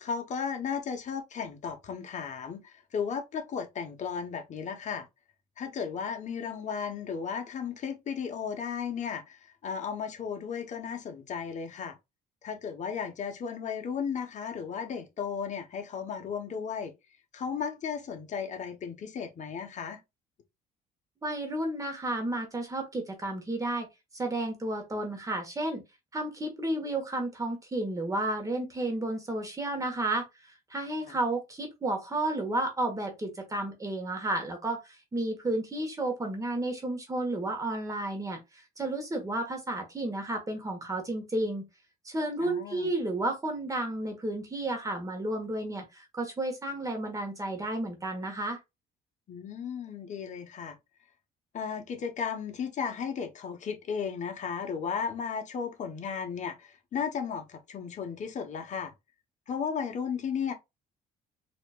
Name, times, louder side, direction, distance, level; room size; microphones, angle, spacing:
voice 1, 0.0-5.1 5.6-12.0 12.4-16.9 17.3-20.0 31.1-31.2 42.4-42.9 49.3-50.8 51.5-58.9 59.5-60.5, left 6 dB, 45° left, 1.0 m, -35 dB
voice 2, 21.2-23.9 24.1-25.8 26.1-41.7 42.0-48.6, right 2 dB, 20° right, 1.4 m, -32 dB
4.1 x 2.9 x 2.4 m
cardioid pair, 110°, 17 cm